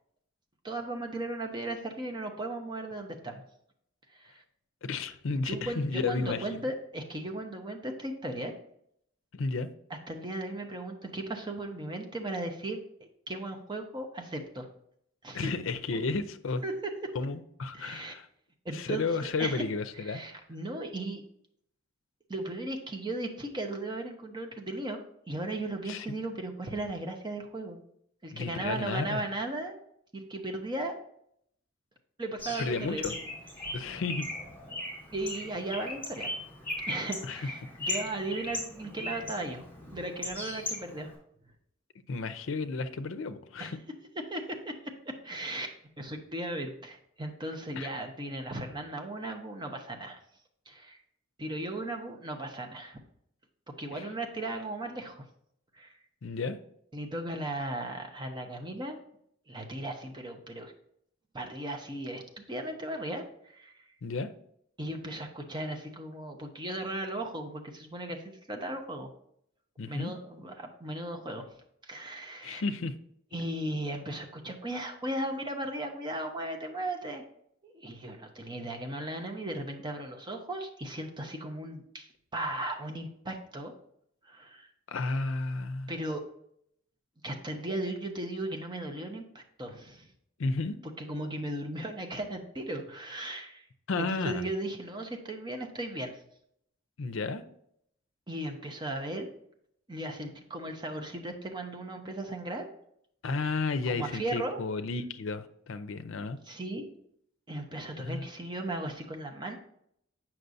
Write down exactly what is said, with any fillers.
Todas vamos a tirar una piedra hacia arriba y no nos podemos mover de donde estamos. Yo, cuen- yo Ya me cuando cuento, imagino. es que yo cuando cuento esta historia, Ya. hasta el día de hoy me pregunto qué pasó por mi mente para decir qué buen juego, acepto. Es que eso, ¿cómo? Cero, Entonces, cero peligro será. no, y lo peor es que yo de chica lo debo haber encontrado entretenido, y ahora yo lo pienso y Sí, digo, pero ¿cuál era la gracia del juego? El que ganaba literal, no ganaba nada. nada, y el que perdía le pasaba algo Perdía terrible. mucho. Sí. Y allá va la historia. Yo adivina en qué lado estaba yo, de la que ganó o de la que perdió. Imagino que de las que perdió, po. Efectivamente. Entonces ya tiene la Fernanda una, pu, no pasa nada. Tiro yo una, pu, no pasa nada. Porque igual una tiraba como más lejos. ¿Ya? Y toca la, a la Camila, la tira así, pero, pero para arriba, así, estúpidamente para arriba. ¿Ya? Y yo empiezo a escuchar así como. Porque yo cerraba los ojos, porque se supone que así se trataba el juego. Ujú. Menudo, menudo juego. Y empezó a escuchar, cuidado, cuidado, mira para arriba, cuidado, muévete, muévete. Y yo no tenía idea que me hablaban a mí, de repente abro los ojos y siento así como un, pa, un impacto, Ah. pero que hasta el día de hoy yo te digo que no me dolió el impacto, Ujú. porque como que me durmió la cara al tiro. Entonces Ah. yo dije, no, si estoy bien, estoy bien. ¿Ya? Y empiezo a ver y a sentir como el saborcito este cuando uno empieza a sangrar, Ah, ya, y como a sentí fierro, como líquido también, ¿no? sí, y empiezo a tocar, qué Ujú. sé yo, me hago así con las manos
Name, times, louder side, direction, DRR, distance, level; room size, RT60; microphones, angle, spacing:
voice 1, 0.6-3.4 4.1-4.4 5.5-8.5 10.1-14.7 15.2-15.5 16.6-16.7 17.7-18.1 18.6-19.6 20.0-21.2 22.3-27.8 28.2-29.7 30.1-30.9 32.2-33.2 33.6-33.7 35.1-36.3 36.9-39.6 39.9-41.1 43.6-43.7 44.3-44.7 45.1-50.2 50.7-51.0 51.4-53.0 53.8-55.3 55.7-55.9 56.9-59.0 59.5-60.7 61.3-63.9 64.8-69.1 69.9-71.5 71.8-72.6 73.3-77.2 77.6-83.7 84.2-84.7 85.9-86.2 87.2-90.1 91.0-93.7 94.0-96.2 98.3-99.3 99.9-102.7 103.9-104.6 106.5-106.8 107.5-109.6, right 1 dB, 25° right, 3 dB, 0.9 m, -36 dB
voice 2, 4.8-6.6 9.3-9.7 15.3-16.6 17.1-18.3 18.7-20.2 25.9-26.2 28.3-29.2 32.6-33.2 33.7-34.3 37.2-37.4 42.1-43.8 47.8-47.9 53.9-54.0 56.2-56.6 64.0-64.3 69.8-70.1 72.4-72.9 84.9-85.9 90.4-90.8 93.9-94.4 97.0-97.4 103.2-106.4 108.0-108.3, left 3 dB, 75° left, 10 dB, 0.5 m, -32 dB
Bird, 32.4-41.1, left 1 dB, 10° left, 2.5 m, -38 dB
7.9 x 5.9 x 2.6 m, 0.71 s
head